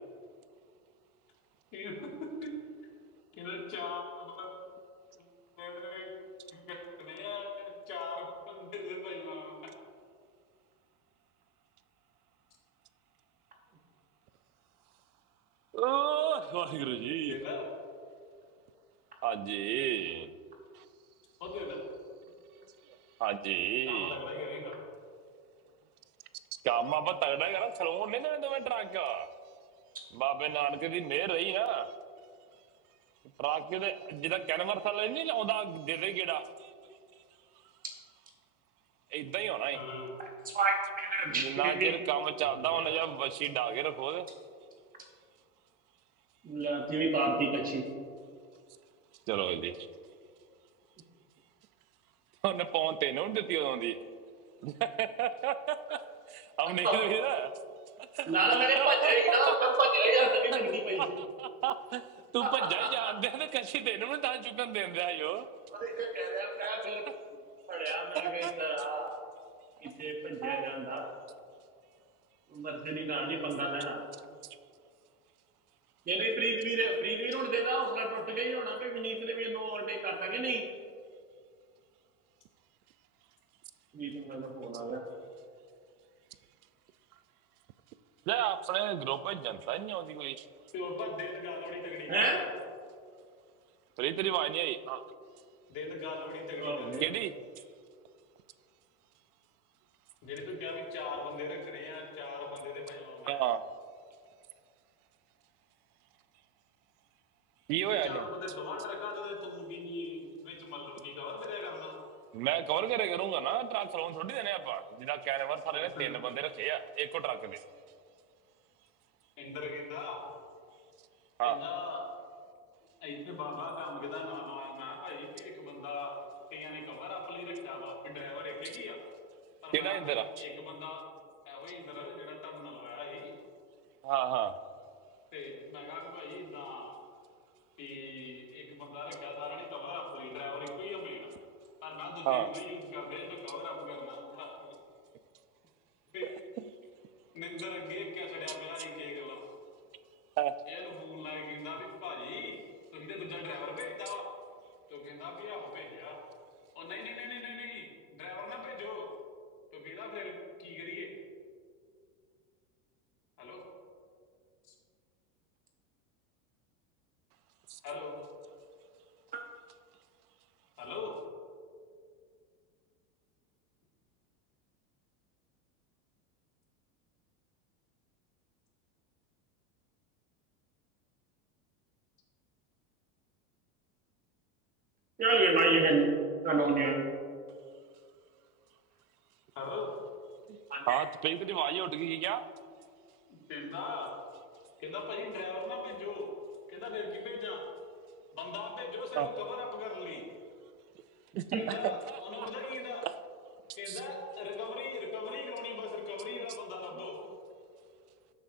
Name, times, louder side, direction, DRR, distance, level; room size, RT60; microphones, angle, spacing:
voice 1, 3.4-4.5 5.6-6.1 6.5-9.7 17.2-17.7 21.4-21.8 23.9-24.8 39.7-40.1 42.4-43.0 90.7-92.5 95.7-97.1 100.2-103.4 107.9-111.9 115.7-116.1 119.4-120.2 121.5-122.0 123.0-126.1 126.5-129.0 129.6-131.1 131.5-133.3 135.3-136.9 137.8-141.3 141.8-144.7 146.1-146.3 147.3-149.5 150.7-152.6 152.9-154.3 154.9-156.2 156.7-157.9 158.1-159.1 159.7-161.1 163.4-163.6 164.7-164.8 167.8-168.2 170.8-171.1 189.6-189.9 193.2-194.1 194.8-196.3 196.7-197.6 198.3-200.2 201.6-203.0 203.8-207.2, left 3 dB, 45° left, -1 dB, 2.2 m, -40 dB
voice 2, 15.7-17.4 19.2-20.3 20.7-20.8 23.2-24.2 26.6-29.3 30.1-31.9 33.4-36.7 39.1-39.8 41.3-44.3 49.3-49.9 52.4-54.0 54.6-56.0 56.3-57.5 58.1-59.1 59.5-59.6 60.9-62.0 62.3-65.5 67.9-68.5 70.4-70.7 84.6-84.7 88.3-90.5 94.0-95.0 97.0-97.3 103.3-103.6 107.7-108.2 112.3-117.6 121.4-121.6 129.7-130.3 134.0-134.6 142.3-142.5 150.4-150.5 167.7-167.8 190.9-192.4 199.2-199.3 201.3-202.5 203.0-203.1 203.9-204.0, right 12 dB, 85° right, 13 dB, 0.6 m, -32 dB
voice 3, 40.5-41.9 46.4-47.9 56.8-56.9 58.3-61.0 62.4-63.1 65.7-67.0 67.7-69.2 69.8-71.1 72.5-74.0 76.1-80.7 83.9-85.0 92.1-92.4 96.6-97.0 169.3-169.4 185.2-186.1 186.4-187.0 190.7-191.0 201.5-201.6, right 3 dB, 20° right, 2 dB, 0.8 m, -30 dB
14.0 x 8.1 x 2.7 m, 2.1 s
supercardioid pair, 140°, 44 cm